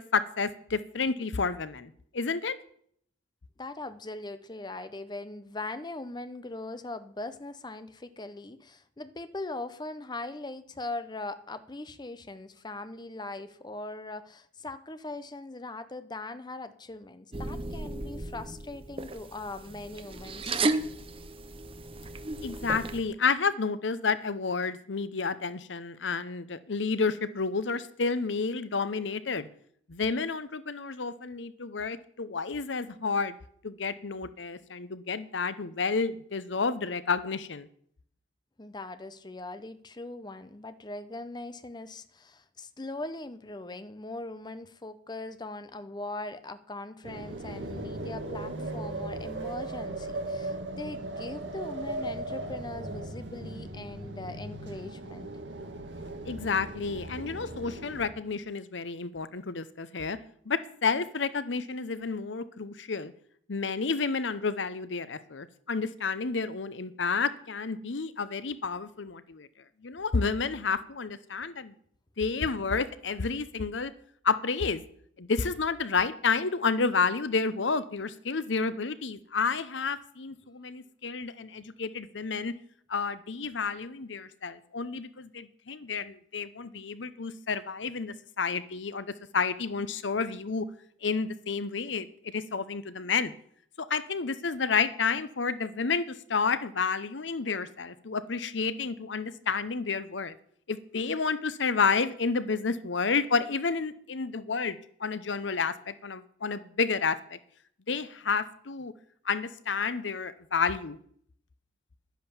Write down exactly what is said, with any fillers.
success differently for women, isn't it? That absolutely right. Even when a woman grows her business scientifically, the people often highlights her uh, appreciations, family life, or uh, sacrifices rather than her achievements. That can be frustrating to uh, many women. Exactly. I have noticed that awards, media attention, and leadership roles are still male dominated. Women entrepreneurs often need to work twice as hard to get noticed and to get that well deserved recognition. That is really true one, but recognition is slowly improving. More women focused on award, a conference, and media platform or emergency. They give the women entrepreneurs visibility and uh, encouragement. Exactly. And you know, social recognition is very important to discuss here, but self recognition is even more crucial. Many women undervalue their efforts. Understanding their own impact can be a very powerful motivator. You know, women have to understand that they worth every single appraise. This is not the right time to undervalue their work, their skills, their abilities. I have seen so many skilled and educated women uh, devaluing themselves only because they think they they won't be able to survive in the society, or the society won't serve you in the same way it is serving to the men. So I think this is the right time for the women to start valuing themselves, to appreciating, to understanding their worth. If they want to survive in the business world, or even in, in the world on a general aspect, on a on a bigger aspect, they have to understand their value.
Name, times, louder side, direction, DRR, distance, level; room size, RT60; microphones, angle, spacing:
voice 1, 0.0-2.6 22.4-29.5 29.9-33.3 33.6-37.7 56.3-60.2 60.5-63.1 63.5-69.5 69.8-71.7 72.2-73.9 74.2-74.8 75.2-82.5 82.9-90.7 91.0-93.3 93.8-100.3 100.7-107.4 107.9-108.9 109.2-111.0, left 5 dB, 75° left, 14 dB, 0.8 m, -30 dB
voice 2, 3.6-20.6 38.6-55.3, left 2 dB, 25° left, 12 dB, 0.8 m, -40 dB
sound 1, 17.3-23.0, right 2 dB, 30° right, 0.8 m, -34 dB
sound 2, 47.0-58.1, right 1 dB, 75° right, 1.8 m, -38 dB
11.0 x 10.0 x 7.1 m, 0.63 s
head